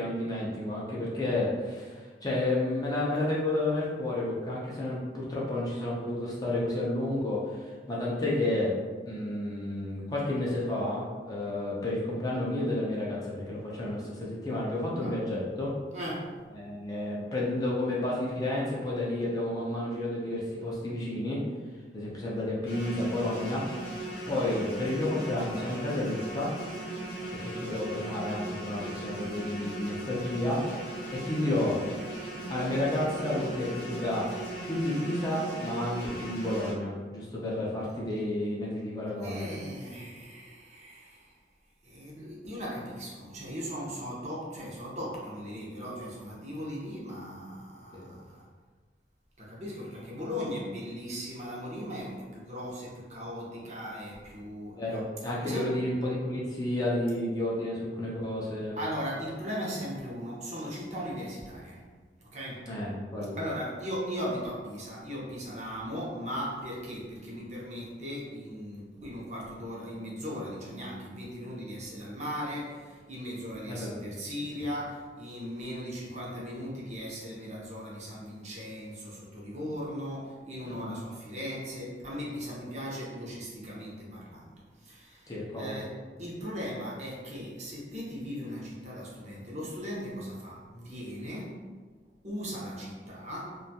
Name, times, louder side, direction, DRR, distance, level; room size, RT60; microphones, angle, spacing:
voice 1, 0.0-7.6 7.9-8.8 9.1-15.7 16.5-21.4 21.9-23.7 24.3-26.5 27.4-30.6 31.1-31.8 32.5-34.3 34.6-39.4 47.9-48.1 54.7-58.8 62.7-63.4 73.7-74.1 80.6-81.0 85.3-85.8, left 1 dB, 20° left, -5 dB, 0.4 m, -31 dB
voice 2, 15.9-16.4 39.2-41.3 41.8-48.4 49.4-54.8 55.4-55.7 58.8-61.8 62.2-62.7 63.3-84.5 84.8-85.3 85.6-91.6 92.2-93.6, equal, 40° right, -5 dB, 0.6 m, -38 dB
Res Highdrone, 22.7-36.7, right 1 dB, 55° left, 0.7 m, -38 dB
2.6 x 2.2 x 2.7 m, 1.4 s
head